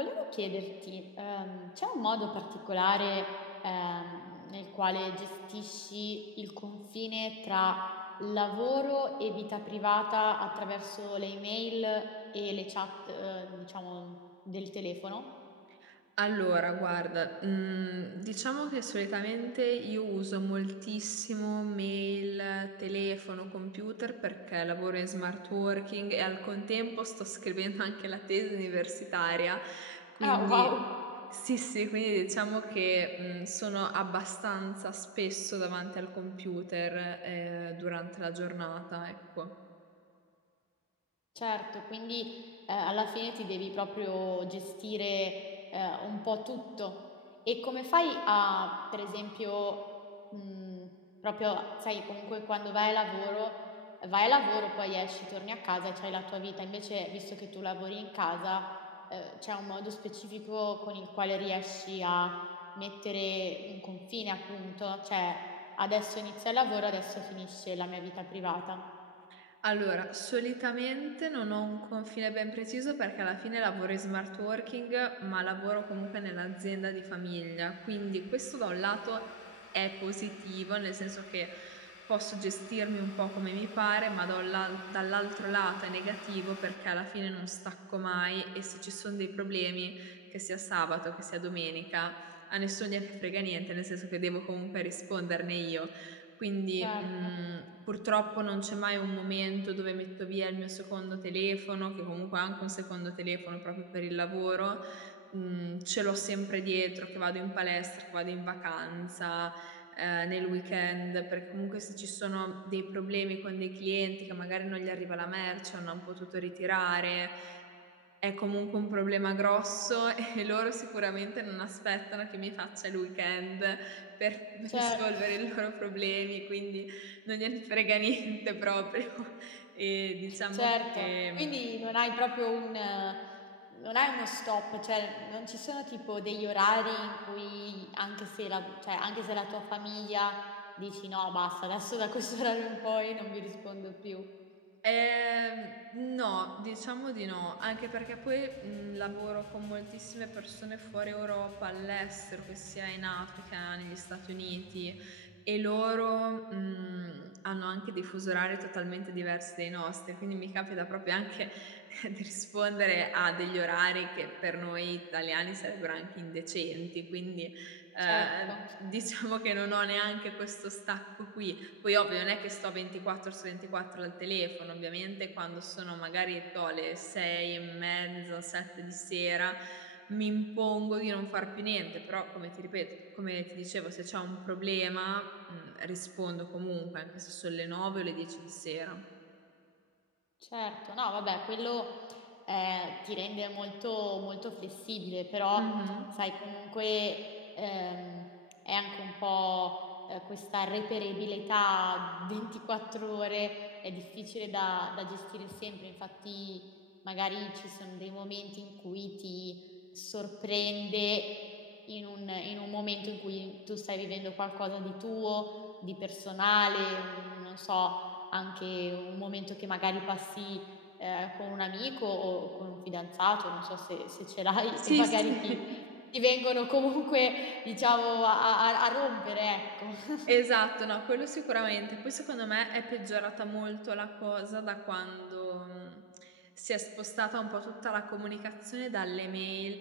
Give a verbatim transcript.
Volevo chiederti, ehm, c'è un modo particolare, ehm, nel quale gestisci il confine tra lavoro e vita privata attraverso le email e le chat, ehm, diciamo del telefono? Allora guarda, mhmm, diciamo che solitamente io uso moltissimo mail, telefono, computer perché lavoro in smart working e al contempo sto scrivendo anche la tesi universitaria, Ah, quindi wow! sì, sì, quindi diciamo che, mhmm, sono abbastanza spesso davanti al computer, ehm, durante la giornata, ecco. Certo, quindi, ehm, alla fine ti devi proprio gestire, ehm, un po' tutto. E come fai a per esempio, mhmm, proprio sai comunque quando vai a lavoro vai a lavoro, poi esci, torni a casa e c'hai la tua vita, invece visto che tu lavori in casa, ehm, c'è un modo specifico con il quale riesci a mettere un confine appunto? Cioè: "Adesso inizia il lavoro, adesso finisce la mia vita privata." Allora, solitamente non ho un confine ben preciso perché alla fine lavoro in smart working, ma lavoro comunque nell'azienda di famiglia, quindi questo da un lato è positivo, nel senso che posso gestirmi un po' come mi pare, ma da un lal- dall'altro lato è negativo perché alla fine non stacco mai e se ci sono dei problemi, che sia sabato, che sia domenica, a nessuno gliene frega niente, nel senso che devo comunque risponderne io. Quindi, Certo. mhmm, purtroppo non c'è mai un momento dove metto via il mio secondo telefono, che comunque ho anche un secondo telefono proprio per il lavoro, mhmm, ce l'ho sempre dietro, che vado in palestra, che vado in vacanza, ehm, nel weekend, perché comunque se ci sono dei problemi con dei clienti che magari non gli arriva la merce o non han potuto ritirare, è comunque un problema grosso e loro sicuramente non aspettano che mi faccia il weekend per Certo. risolvere i loro problemi, quindi non gliene frega niente proprio. E diciamo Certo, che, mhmm quindi non hai proprio un non hai uno stop, cioè non ci sono tipo degli orari in cui anche se la cioè anche se la tua famiglia dici: "No basta, adesso da questo orario in poi non vi rispondo più." Ehm, no, diciamo di no, anche perché poi, mhmm, lavoro con moltissime persone fuori Europa, all'estero, che sia in Africa, negli Stati Uniti e loro, mhmm, hanno anche dei fusi orari totalmente diversi dai nostri, quindi mi capita proprio anche di rispondere a degli orari che per noi italiani sarebbero anche indecenti, quindi, Certo. ehm, diciamo che non ho neanche questo stacco qui. Poi ovvio non è che sto ventiquattro su ventiquattro al telefono, ovviamente quando sono magari toh, le sei e mezza, sette di sera, mi impongo di non far più niente, però come ti ripeto come ti dicevo, se c'è un problema, mhmm, rispondo comunque, anche se son le nove o le dieci di sera. Certo, no vabbè quello, ehm, ti rende molto molto flessibile, però Mh-mh. sai comunque, ehm, è anche un po', ehm, questa reperibilità ventiquattro ore è difficile da da gestire sempre, infatti magari ci son dei momenti in cui ti sorprende in un in un momento in cui tu stai vivendo qualcosa di tuo, di personale, un non so, anche un momento che magari passi, ehm, con un amico o con un fidanzato, non so se se ce l'hai e Sì, magari sì. ti ti vengono comunque diciamo a a a rompere, ecco. Esatto, no, quello sicuramente. Poi secondo me è peggiorata molto la cosa da quando, mhmm, si è spostata un po' tutta la comunicazione dalle mail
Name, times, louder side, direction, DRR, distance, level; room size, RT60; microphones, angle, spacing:
voice 1, 0.0-3.3 3.6-7.8 8.2-12.0 12.3-14.2 14.5-15.2 30.2-30.8 41.4-42.4 42.7-45.3 45.7-46.9 47.5-49.8 50.3-50.9 51.2-53.5 54.0-58.6 59.1-62.3 62.8-65.4 65.8-68.8 96.8-97.3 124.7-125.0 130.6-131.1 131.4-133.2 133.7-140.3 140.8-144.2 168.1-168.6 190.5-192.2 192.5-195.6 196.2-197.2 197.6-198.2 198.7-199.7 200.1-206.6 207.0-209.5 210.0-211.2 211.9-215.4 215.8-217.9 218.3-220.6 221.0-225.6 226.1-230.3, left 4 dB, 25° left, 8 dB, 0.5 m, -33 dB
voice 2, 15.8-30.7 31.3-39.5 69.3-79.2 79.7-92.1 92.5-117.6 118.2-130.7 131.0-131.6 144.8-182.9 183.2-189.0 195.6-196.0 224.9-225.6 230.3-239.8, right 5 dB, 55° right, 11 dB, 0.4 m, -34 dB
sound 1, 75.7-86.8, left 4 dB, 55° left, 0.9 m, -52 dB
sound 2, 147.6-155.0, left 1 dB, 85° left, 1.3 m, -56 dB
13.0 x 7.1 x 5.8 m, 2.4 s
head